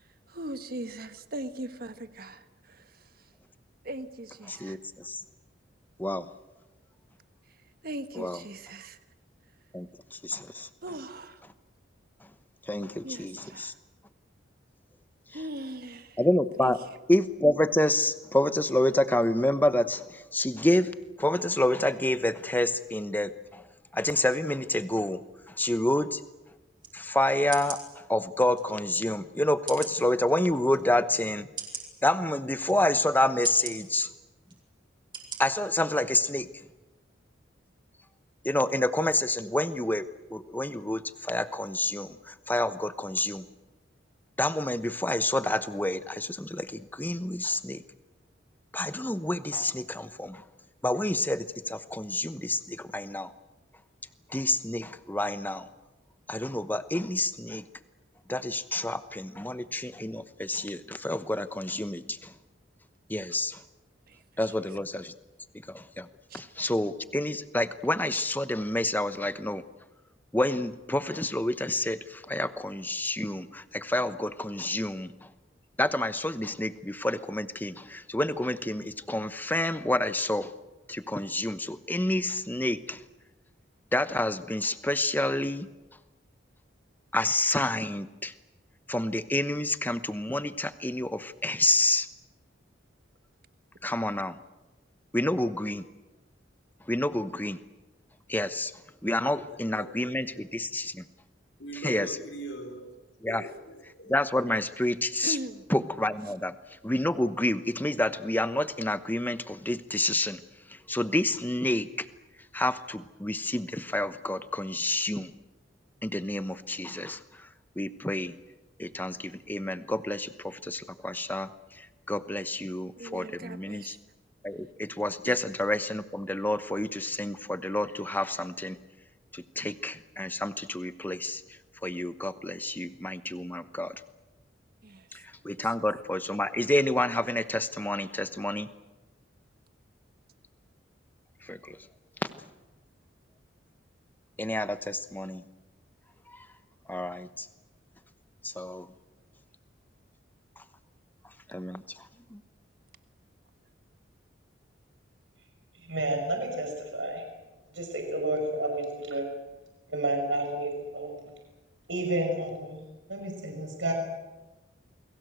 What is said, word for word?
Oh, Jesus. Thank you, Father God. Thank you, Jesus. Jesus. Wow. Thank you, wow. Jesus. Thank you, Jesus. Oh. Thank you, yes. Jesus. I don't know, but if prophetess prophetess Loretta can remember that she gave prophetess Loretta gave a test in the I think seven minutes ago. She wrote fire of God consumed. You know, prophetess Loretta, when you wrote that thing, that moment before I saw that message, I saw something like a snake. You know, in the comment section, when you were when you wrote fire consume, fire of God consume. That moment before I saw that word, I saw something like a greenish snake. But I don't know where this snake come from. But when you said it, it have consumed this snake right now. This snake right now. I don't know, but any snake that is trapping, monitoring any of us here, the fire of God I consume it. Yes. That's what the Lord says to speak out. Yeah. So any like when I saw the message, I was like, no. When Prophetess Loretta said fire consume, like fire of God consume, that time I saw the snake before the comment came. So when the comment came, it confirmed what I saw to consume. So any snake that has been specially assigned from the enemies come to monitor any of us. Come on now. We no go green. We no go green. Yes. We are not in agreement with this decision. Yes. Yeah. That's what my spirit spoke right now. That we no go agree. It means that we are not in agreement of this decision. So this snake have to receive the fire of God, consume in the name of Jesus. We pray a thanksgiving. Amen. God bless you, Prophetess Lakwasha. God bless you for the ministry. It was just a direction from the Lord for you to sing, for the Lord to have something to take and something to replace for you. God bless you, mighty woman of God. Yes. We thank God for so much. Is there anyone having a testimony? Testimony? Very close. Any other testimony? All right. So, a minute. Man, let me testify. Just thank the Lord for allowing me to do it in my life. Even, um, let me say this, God,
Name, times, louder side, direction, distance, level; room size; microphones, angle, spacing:
voice 1, 0.3-2.4 2.7-2.8 3.8-4.8 7.8-9.0 10.8-11.4 13.0-13.7 15.3-16.2 16.6-16.7 64.1-64.2 66.3-66.4 105.2-105.6 123.0-124.0 125.2-125.4 134.8-135.1 135.6-135.7, right 1 dB, 50° right, 1.5 m, -39 dB
voice 2, 4.5-5.2 6.0-6.3 8.1-8.4 9.7-10.7 12.7-13.7 15.3-15.4 16.2-16.8 17.1-20.9 21.2-23.6 23.9-25.2 25.6-26.2 26.9-27.8 28.1-31.5 32.0-34.1 35.4-36.5 38.4-43.5 44.4-47.8 48.7-50.4 50.8-53.3 54.3-55.7 56.3-57.6 58.3-62.3 63.1-63.6 64.4-65.1 65.7-66.1 66.3-69.6 70.3-75.1 75.8-80.5 80.9-83.0 83.9-85.7 87.1-88.3 88.9-92.1 93.8-94.4 95.1-95.8 96.9-97.6 98.3-98.7 99.0-101.0 101.7-102.2 103.2-103.5 104.1-105.4 105.7-106.5 106.8-110.4 110.9-112.1 112.5-115.3 116.0-117.2 117.8-118.4 118.8-121.5 122.1-124.0 124.4-128.8 129.3-131.4 131.8-133.9 135.1-138.7 141.5-141.8 144.4-145.4 146.3-146.5 146.9-147.5 148.4-148.9 151.5-151.8 152.3-152.4, left 1 dB, 10° left, 1.0 m, -28 dB
sound 1, 26.8-26.9 27.5-27.8 28.6-28.7 29.7-30.0 30.7-30.8 31.6-31.9 32.6-32.8 33.4-33.8 34.5-34.6 35.1-35.4 35.8-35.9, right 6 dB, 25° right, 4.9 m, -38 dB
voice 3, 99.5-100.2 101.6-102.9 103.3-104.1, right 2 dB, 75° left, 4.4 m, -41 dB
voice 4, 155.8-157.2 157.7-159.3 159.9-161.3 161.9-163.9, right 1 dB, 80° right, 5.5 m, -31 dB
29.5 x 22.0 x 8.0 m
head